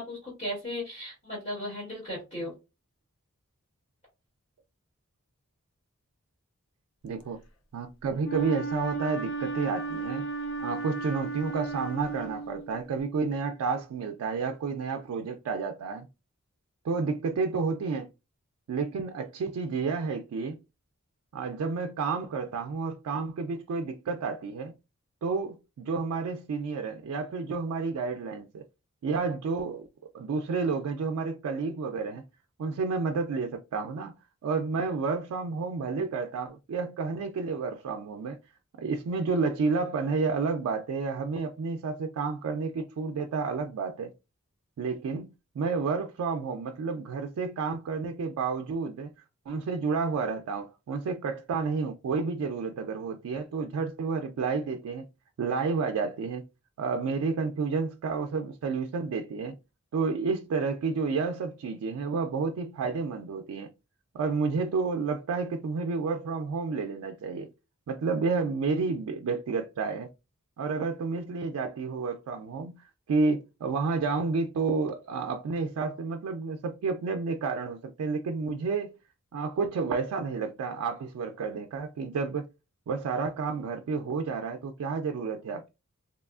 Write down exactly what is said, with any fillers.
आप उसको कैसे मतलब हैंडल करते हो? देखो, हाँ, कभी कभी ऐसा होता है, दिक्कतें आती हैं। हाँ, कुछ चुनौतियों का सामना करना पड़ता है, कभी कोई नया टास्क मिलता है या कोई नया प्रोजेक्ट आ जाता है, तो दिक्कतें तो होती हैं। लेकिन अच्छी चीज यह है कि आ, जब मैं काम करता हूँ और काम के बीच कोई दिक्कत आती है, तो जो हमारे सीनियर है या फिर जो हमारी गाइडलाइंस है या जो दूसरे लोग हैं जो हमारे कलीग वगैरह हैं, उनसे मैं मदद ले सकता हूँ ना। और मैं वर्क फ्रॉम होम भले करता हूँ, यह कहने के लिए वर्क फ्रॉम होम है, इसमें जो लचीलापन है यह अलग बात है, या हमें अपने हिसाब से काम करने की छूट देता है, अलग बात है। लेकिन मैं वर्क फ्रॉम होम मतलब घर से काम करने के बावजूद उनसे जुड़ा हुआ रहता हूँ, उनसे कटता नहीं हूँ। कोई भी जरूरत अगर होती है तो झट से वह रिप्लाई देते हैं, लाइव आ जाते हैं, अ, मेरे कंफ्यूजन्स का वो सब सल्यूशन देते हैं। तो इस तरह की जो यह सब चीजें हैं वह बहुत ही फायदेमंद होती हैं। और मुझे तो लगता है कि तुम्हें भी वर्क फ्रॉम होम ले लेना चाहिए। मतलब यह मेरी व्यक्तिगत राय है। और अगर तुम इसलिए जाती हो वर्क फ्रॉम होम कि वहां जाऊंगी तो अ, अपने हिसाब से, मतलब सबके अपने अपने कारण हो सकते हैं, लेकिन मुझे अ, कुछ वैसा नहीं लगता ऑफिस वर्क करने का, कि जब वह सारा काम घर पे हो जा रहा है तो क्या जरूरत है आप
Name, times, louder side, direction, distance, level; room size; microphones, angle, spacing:
voice 1, 0.0-2.5, left 1 dB, 30° left, 1.3 m, -36 dB
voice 2, 7.0-7.4 7.7-10.3 10.6-16.1 16.8-18.1 18.7-20.6 21.3-24.7 25.2-28.6 29.0-29.9 30.1-32.2 32.6-34.1 34.4-38.4 38.8-44.1 44.8-49.1 49.5-55.1 55.4-56.5 56.8-59.6 59.9-63.7 64.1-67.5 67.9-70.1 70.6-78.9 79.3-82.5 82.9-85.7, right 4 dB, 75° right, 0.3 m, -30 dB
Wind instrument woodwind instrument, 8.2-13.0, right 3 dB, 65° left, 0.4 m, -35 dB
2.9 x 2.3 x 2.3 m
head